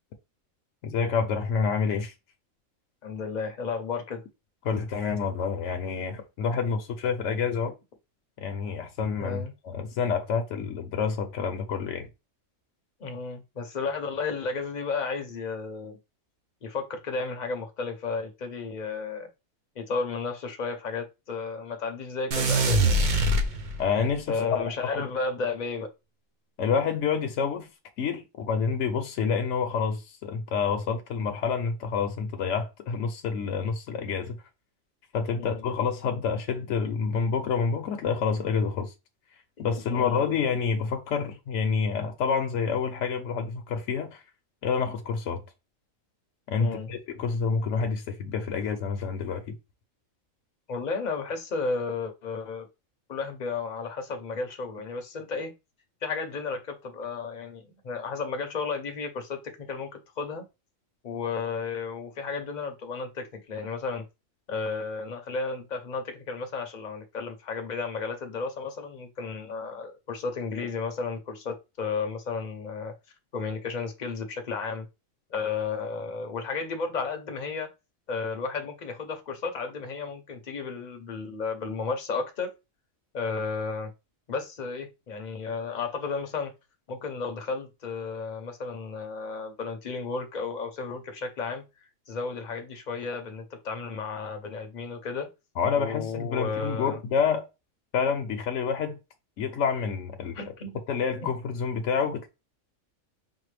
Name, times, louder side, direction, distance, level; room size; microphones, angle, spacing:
voice 1, 0.8-2.1 4.6-7.7 8.4-12.1 23.8-24.6 24.9-25.1 26.6-27.7 28.0-34.4 35.1-38.9 39.6-44.2 44.6-45.4 46.5-49.6 95.6-97.5 97.9-99.0 99.4-100.4 100.9-102.3, left 6 dB, 70° left, 0.9 m, -28 dB
voice 2, 3.0-4.2 9.2-9.5 13.0-15.9 16.6-19.3 19.8-23.0 24.3-25.9 35.4-35.7 39.9-40.3 46.6-46.9 50.7-52.7 53.1-55.5 56.0-60.4 61.0-64.0 64.5-72.9 73.3-74.9 75.3-77.7 78.1-82.5 83.1-83.9 84.3-86.5 86.9-91.6 92.1-95.3 95.7-97.0 100.3-100.8 101.2-101.3, left 4 dB, 45° left, 0.7 m, -33 dB
sound 1, 22.3-24.1, right 1 dB, 55° right, 0.5 m, -23 dB
5.4 x 2.1 x 3.2 m
omnidirectional pair, 1.4 m